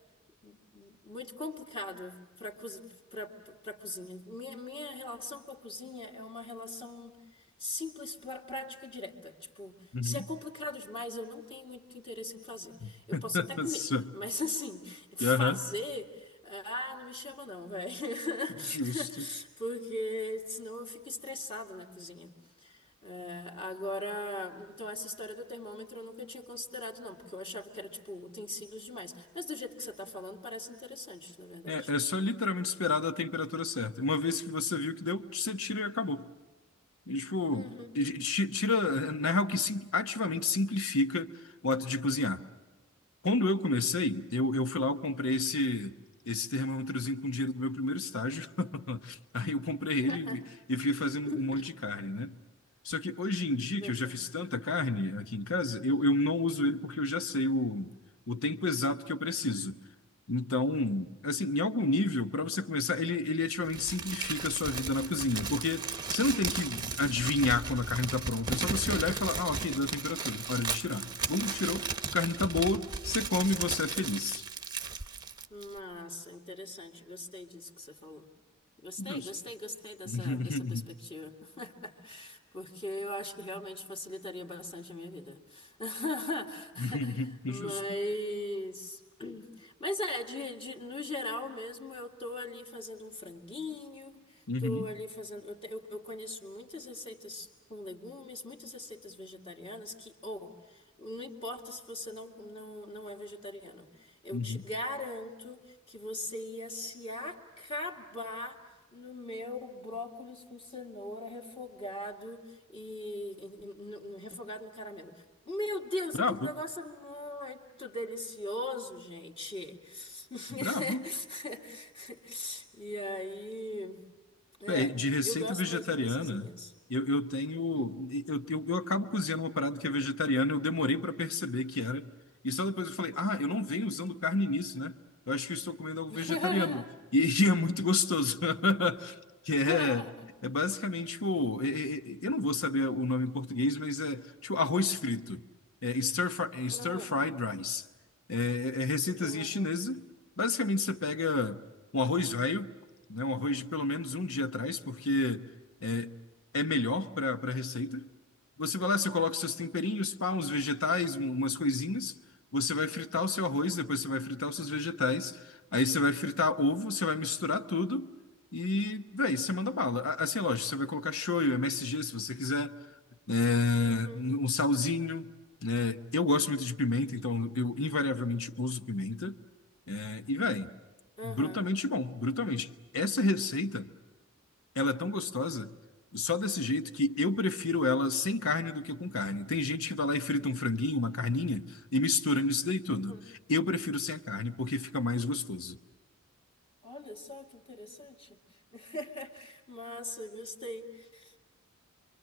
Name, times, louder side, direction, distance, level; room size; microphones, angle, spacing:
voice 1, 0.4-2.8 3.1-13.8 14.1-22.3 22.6-31.9 37.5-37.9 50.1-50.4 51.3-51.7 53.7-54.2 75.5-78.2 78.8-105.6 105.9-108.6 108.9-124.0 124.6-126.7 127.7-127.9 136.1-136.8 139.7-140.3 146.7-147.1 149.2-149.7 173.8-174.2 181.2-181.6 193.0-193.2 196.8-198.4 198.7-201.4, left 2 dB, 25° left, 2.1 m, -40 dB
voice 2, 9.9-10.2 12.8-14.1 15.2-15.6 18.7-19.0 31.7-36.3 37.1-37.7 37.9-41.3 41.6-42.4 43.2-45.9 46.3-50.4 50.7-52.3 52.8-57.9 58.3-59.8 60.3-71.9 72.1-74.4 79.0-79.3 80.1-80.9 86.8-87.8 94.5-94.9 104.3-104.6 116.2-116.5 120.6-121.0 124.7-126.5 126.9-132.1 132.4-135.0 135.3-136.8 137.1-139.1 139.4-140.0 140.4-145.4 145.8-147.9 148.3-150.0 150.4-151.6 151.9-152.7 153.1-155.5 155.8-156.1 156.5-158.1 158.6-162.1 162.5-168.1 168.5-172.7 173.3-175.3 175.6-179.4 179.9-180.7 181.2-183.9 184.8-185.7 186.1-195.8, left 3 dB, 90° left, 1.0 m, -30 dB
Crumpling crinkling, 63.7-75.8, right 5 dB, 20° right, 0.9 m, -36 dB
27.5 x 23.5 x 7.7 m
head